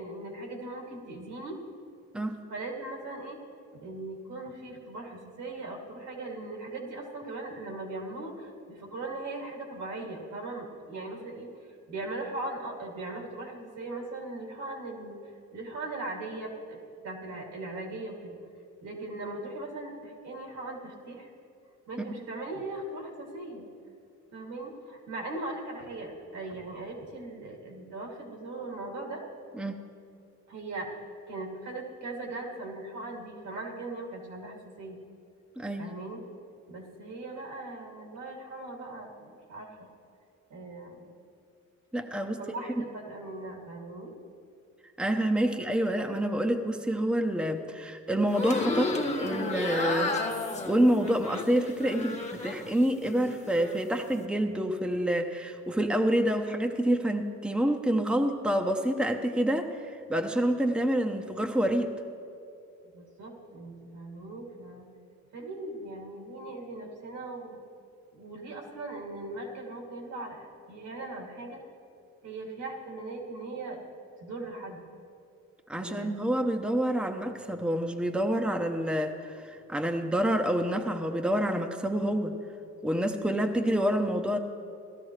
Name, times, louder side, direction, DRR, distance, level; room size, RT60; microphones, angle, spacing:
voice 1, 0.0-1.6 2.4-3.4 3.7-18.4 18.8-21.3 21.9-23.7 24.3-29.2 30.5-31.0 31.3-35.0 35.8-36.2 36.7-39.8 40.5-41.0 42.4-44.1 45.4-45.5 62.9-64.9 65.3-67.6 68.1-71.6 72.2-73.8 74.2-74.8 75.8-76.1 77.1-77.2, right 2 dB, 80° right, -1 dB, 2.8 m, -39 dB
voice 2, 35.6-35.9 41.9-42.4 42.8-42.9 45.0-50.1 50.6-61.9 75.7-82.3 82.8-84.4, right 1 dB, 5° right, 4 dB, 0.8 m, -27 dB
sound 1, 48.3-52.7 53.0-53.8, left 3 dB, 20° left, 1.2 m, -32 dB
17.5 x 13.0 x 3.3 m, 2.5 s
cardioid pair, 90°, 30 cm